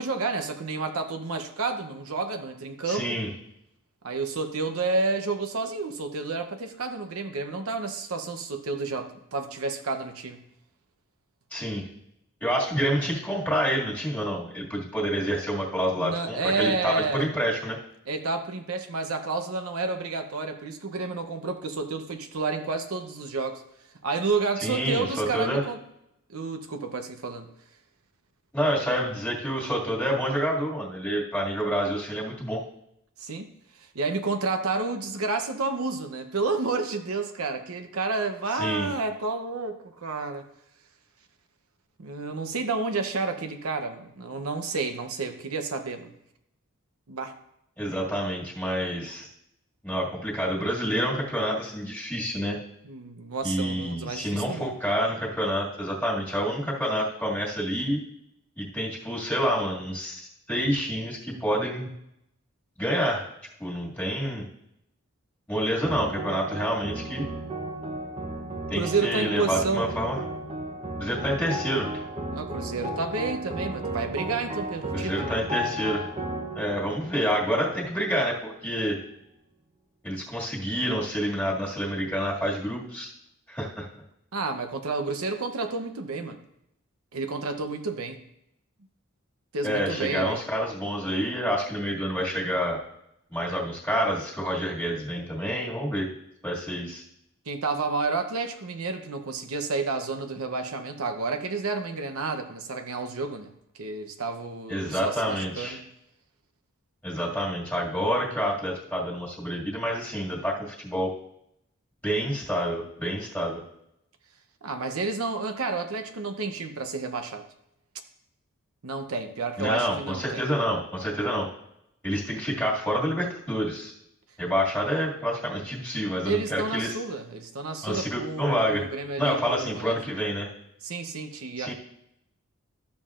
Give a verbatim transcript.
jogar, né? Só que o Neymar tá todo machucado, não joga, não entra em campo. Sim. Aí o Soteldo é, jogou sozinho. O Soteldo era pra ter ficado no Grêmio. O Grêmio não tava nessa situação se o Soteldo já tava, tivesse ficado no time. Sim. Eu acho que o Grêmio tinha que comprar ele no time ou não? Ele poderia exercer uma cláusula de compra, é... porque ele tava por empréstimo, né? Ele tava por empréstimo, mas a cláusula não era obrigatória. Por isso que o Grêmio não comprou, porque o Soteldo foi titular em quase todos os jogos. Aí no lugar do Sim, Soteldo, os caras... É... Uh, desculpa, pode seguir falando. Não, eu só ia dizer que o Soteldo é bom jogador, mano. Ele, pra nível Brasil, sim, ele é muito bom. Sim. E aí me contrataram o desgraça do Amuso, né? Pelo amor de Deus, cara. Aquele cara... Ah, tá louco, cara. Eu não sei de onde acharam aquele cara. Não, não sei, não sei. Eu queria saber, mano. Bah. Exatamente, mas... Não, é complicado. O brasileiro é um campeonato, assim, difícil, né? Nossa, e um dos mais se difíceis. Não focar no campeonato, exatamente. É o único campeonato que começa ali e tem, tipo, sei lá, mano, uns três times que podem ganhar. Tipo, não tem moleza não, o campeonato realmente que tem que ser tá levado de uma forma. O Cruzeiro tá em terceiro. Ah, o Cruzeiro tá bem também, mas vai brigar então pelo O Cruzeiro time. Tá em terceiro. É, vamos ver, agora tem que brigar, né? Porque eles conseguiram ser eliminados na Sul-Americana na fase de grupos. Ah, mas contra... o Cruzeiro contratou muito bem, mano. Ele contratou muito bem. Fez é, muito chegaram bem, uns caras bons aí, acho que no meio do ano vai chegar mais alguns caras, que o Roger Guedes vem também, vamos ver se vai ser isso. Quem tava mal era o Atlético Mineiro, que não conseguia sair da zona do rebaixamento. Agora que eles deram uma engrenada, começaram a ganhar os jogos, né? Porque eles estavam... Exatamente. Exatamente. Agora que o Atlético tá dando uma sobrevida, mas assim, ainda tá com o futebol bem estável, bem estável. Ah, mas eles não... Cara, o Atlético não tem time pra ser rebaixado. Não tem, pior que eu não, acho que não com certeza tem. não, com certeza não. Eles têm que ficar fora da Libertadores. Rebaixado é praticamente impossível, mas eu eles não quero que eles... Sula. Eles estão na Sula. Consigam com vaga. Não, eu falo assim, pro ano que vem, né? Sim, sim, tia. Sim.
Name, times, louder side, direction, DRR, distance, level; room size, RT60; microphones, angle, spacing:
voice 1, 0.0-3.2 4.0-10.4 16.0-17.3 18.1-23.6 24.0-25.8 26.3-27.5 33.2-33.5 33.9-40.4 42.0-46.1 47.1-47.3 52.8-54.8 68.7-69.9 72.3-75.3 84.3-86.4 87.1-88.2 89.5-90.4 97.5-103.5 103.8-105.8 114.6-117.5 118.8-120.4 126.2-130.0 130.8-131.7, right 3 dB, 85° right, 7 dB, 0.8 m, -30 dB
voice 2, 2.9-3.3 11.5-11.8 12.4-17.8 24.6-25.6 28.5-32.6 38.5-38.9 47.8-49.3 49.8-52.6 53.4-58.0 58.6-60.2 60.5-61.9 62.8-63.3 63.6-64.4 65.5-67.3 68.7-70.2 71.0-71.9 74.9-76.1 76.5-79.0 80.0-83.1 83.5-83.8 89.6-92.8 93.3-96.1 96.4-97.0 104.7-105.8 107.0-111.1 112.0-113.6 119.6-121.5 122.0-123.9 124.4-127.0 127.8-128.9 129.2-130.5 131.6-131.7, equal, 10° left, -6 dB, 2.1 m, -28 dB
sound 1, 65.8-78.3, right 1 dB, 30° right, 0.8 m, -34 dB
13.0 x 7.2 x 2.5 m, 0.79 s
head